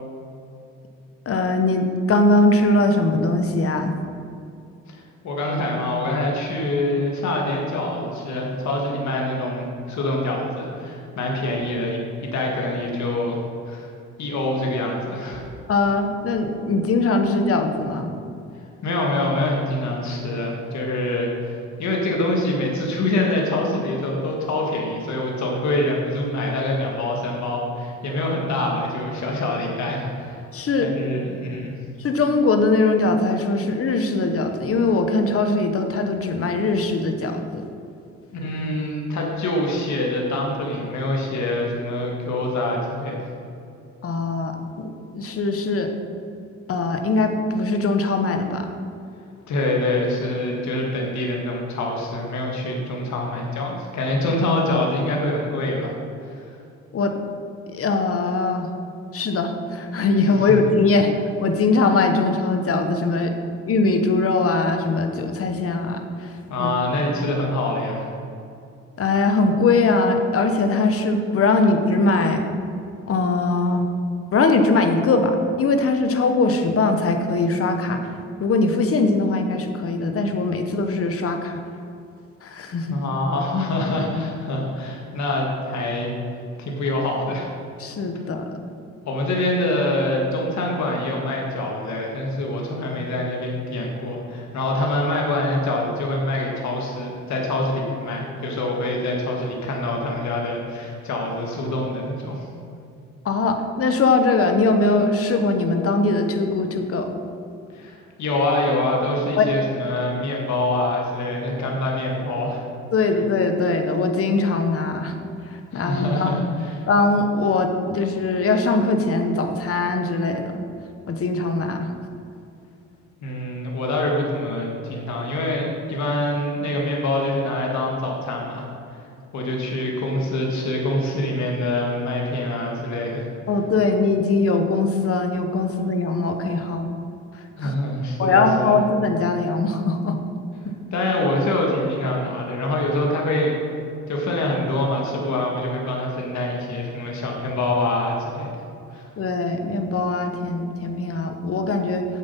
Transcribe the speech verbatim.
呃，你刚刚吃了什么东西啊？我刚才嘛，我刚才去下了点饺子吃，超市里卖那种速冻饺子，蛮便宜的，一一袋可能也就一欧这个样子。呃，那你经常吃饺子吗？没有没有没有很经常吃，就是因为这个东西每次出现在超市里的时候都超便宜，所以我总会忍不住买大概两包三包，也没有很大吧，就小小的一袋。但是是嗯，是中国的那种饺子，还是说是日式的饺子？因为我看超市里都，它都只卖日式的饺子。嗯，它就写着 dumpling，没有写什么 gyoza 之类的。啊、是是，呃，应该不是中超买的吧？对对，是就是本地的那种超市，没有去中超买饺子，感觉中超的饺子应该会很贵吧？我，呃，是的，因为我有经验，我经常买中超的饺子，什么玉米猪肉啊，什么韭菜馅啊，啊，那你吃的很好了呀。哎呀，很贵啊，而且它是不让你只买，嗯、不让你只买一个吧，因为它是超过十磅才可以刷卡。如果你付现金的话，应该是可以的，但是我每次都是刷卡。啊，那还挺不友好的。是的，我们这边的中餐馆也有卖饺子，但是我从来没在那边点过。然后他们卖不完的饺子就会卖给超市，在超市里面卖。有时候我会在超市里看到他们家的饺子速冻的那种。哦，那说到这个，你有没有试过你们当地的 Too Good To Go？有啊有啊，都是一些什我么面包啊之类的干拌面包。对的对的对的，我经常拿拿它当当我就是要上课前早餐之类的，我经常拿。嗯，我倒是不怎么经常，因为一般那个面包就是拿来当早餐嘛，我就去公司吃公司里面的麦片啊之类的。哦，对，你已经有公司了，你有公司的羊毛可以薅，我要是是，薅资本家的羊毛。当然我就挺经常拿的，然后有时候他会就分量很多嘛，吃不完我就会帮他分担一些什么小面包啊之类的。对，面包啊，甜甜品啊，我感觉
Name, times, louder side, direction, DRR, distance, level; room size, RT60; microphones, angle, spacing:
voice 1, 1.3-3.9 15.7-18.1 30.5-30.9 32.0-37.6 44.0-45.9 46.7-48.7 56.9-57.1 57.7-58.7 59.1-61.1 61.4-63.3 63.7-66.3 66.6-66.7 69.0-72.4 73.1-73.9 74.3-78.0 78.4-81.6 82.4-83.0 87.8-88.4 103.2-107.1 109.4-109.5 112.9-115.1 115.5-116.3 116.9-120.6 121.1-121.9 133.5-136.9 137.6-137.8 138.2-140.2 140.6-140.7 149.2-152.0, left 3 dB, 50° left, 6 dB, 1.1 m, -21 dB
voice 2, 4.9-13.4 13.7-13.9 14.2-15.5 18.8-30.4 30.8-31.8 38.4-43.3 49.5-55.9 56.2-56.5 60.4-60.6 66.5-68.1 82.9-86.2 86.6-87.5 89.1-102.4 107.7-112.6 115.7-116.8 123.2-128.7 129.3-133.3 137.6-138.8 140.9-143.5 144.1-148.5 148.9-149.0, left 1 dB, 65° left, 0 dB, 1.7 m, -25 dB
7.9 x 7.5 x 5.5 m, 2.5 s
cardioid pair, 90°, 30 cm